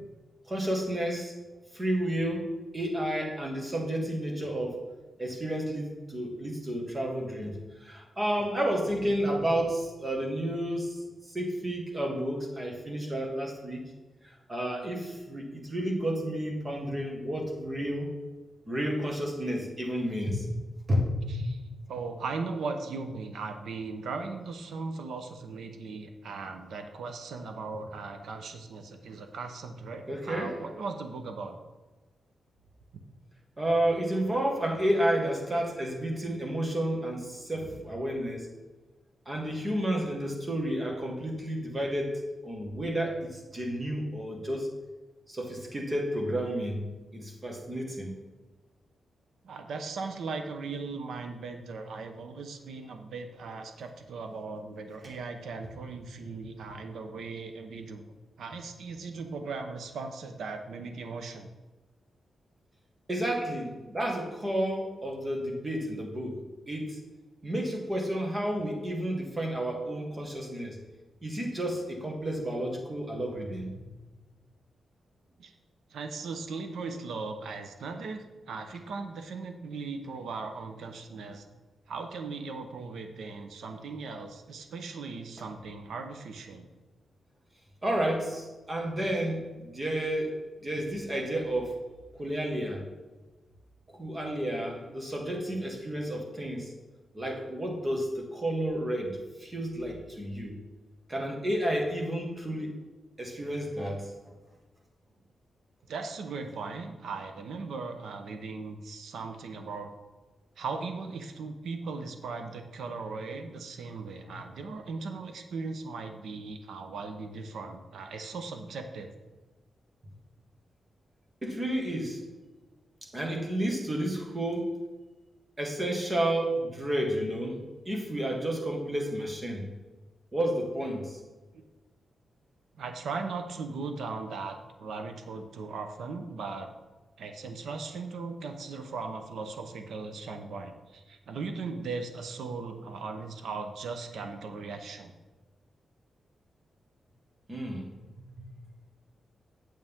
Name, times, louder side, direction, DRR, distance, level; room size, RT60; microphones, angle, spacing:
voice 1, 0.5-1.3 1.7-4.8 5.2-13.8 14.5-18.1 18.7-20.6 20.9-21.5 30.1-30.5 33.6-38.5 39.2-42.1 42.4-44.7 45.3-46.8 47.1-48.1 63.1-66.4 66.7-67.0 67.4-70.8 71.2-73.7 87.8-90.3 90.6-91.7 92.2-92.8 93.9-96.7 97.1-100.6 101.1-102.8 103.2-104.1 121.4-122.2 123.1-124.7 125.6-129.6 130.3-131.2 147.5-147.8, right 1 dB, 20° right, 1 dB, 1.6 m, -31 dB
voice 2, 21.3-21.6 21.9-31.6 49.4-58.0 58.4-61.5 75.4-75.5 75.9-81.4 81.9-86.7 105.9-109.9 110.6-119.1 131.5-131.6 132.8-136.7 137.2-145.1, right 4 dB, 85° right, 6 dB, 0.9 m, -38 dB
9.1 x 7.5 x 3.6 m, 1.2 s
wide cardioid pair, 155°, 0 cm